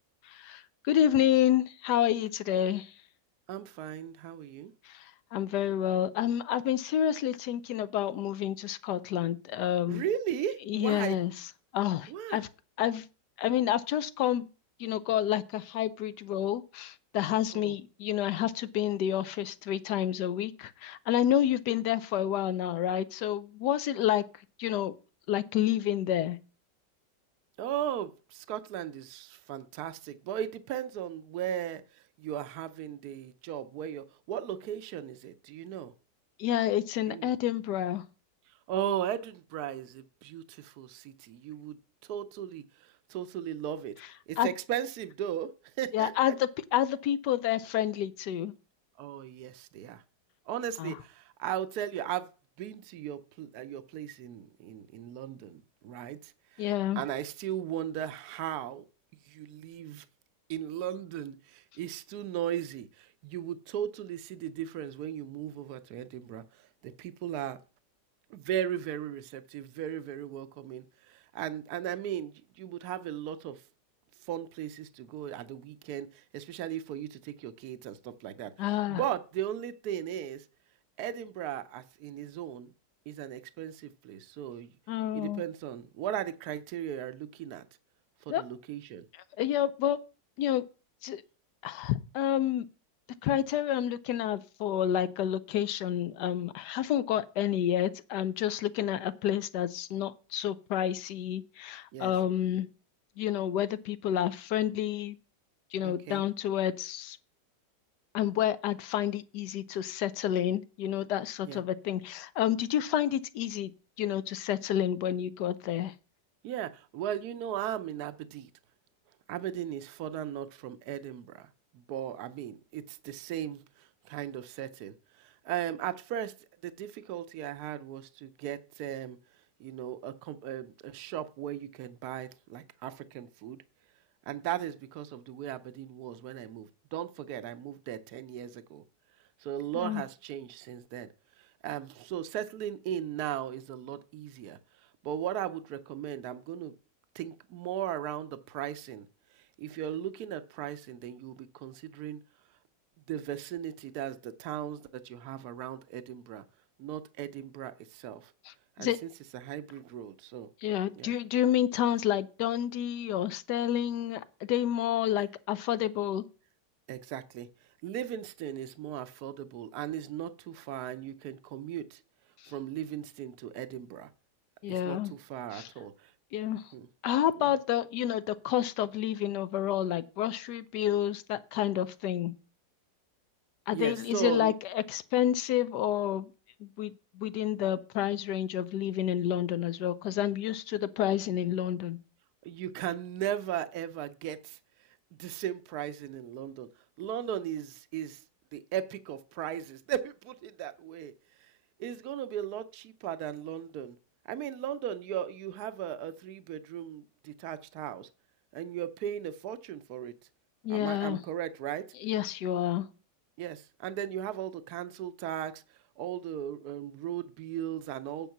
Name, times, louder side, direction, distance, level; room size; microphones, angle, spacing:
voice 1, 0.2-2.9 4.9-10.1 10.7-11.3 11.7-12.5 12.8-13.0 13.4-14.5 14.8-24.2 24.6-24.9 25.3-26.4 36.4-38.0 44.4-44.5 45.9-48.5 50.8-50.9 56.6-57.0 78.6-79.0 84.9-85.4 88.3-88.4 89.4-90.0 90.4-90.7 91.0-91.2 91.6-92.7 93.2-102.7 103.2-105.2 105.7-107.2 108.1-113.7 114.0-115.9 139.8-140.0 158.4-158.5 158.8-159.0 160.6-166.2 172.4-172.5 174.6-175.1 175.5-175.7 176.3-176.6 177.0-182.3 183.7-186.3 186.6-192.0 210.6-211.2 212.0-212.9, left 11 dB, 75° left, 1.2 m, -29 dB
voice 2, 3.5-4.7 9.9-11.2 12.1-12.4 17.5-17.7 27.6-35.9 37.1-37.3 38.7-41.8 42.1-44.0 44.3-46.3 49.0-50.0 50.5-52.3 52.6-58.8 59.3-60.1 60.5-67.6 68.3-73.6 74.2-78.5 78.9-80.4 81.0-82.7 83.1-84.7 85.1-87.6 88.3-89.0 101.9-102.1 105.8-106.2 111.5-111.6 116.4-118.5 119.3-126.3 126.6-129.2 129.6-133.6 134.3-138.8 139.4-141.1 141.4-144.6 145.0-146.7 147.1-149.1 149.4-152.2 153.1-156.4 156.8-158.3 158.8-160.5 161.0-161.1 166.9-167.5 167.8-172.0 172.5-174.1 174.7-176.1 176.7-176.9 177.4-177.5 183.7-184.5 192.4-194.6 195.2-196.7 197.0-198.2 198.5-201.1 201.4-201.5 201.8-204.0 204.3-208.1 208.5-210.1 210.7-211.9 213.4-215.6 216.0-218.3, right 11 dB, 70° right, 1.1 m, -37 dB
9.2 x 5.4 x 5.8 m
omnidirectional pair, 1.9 m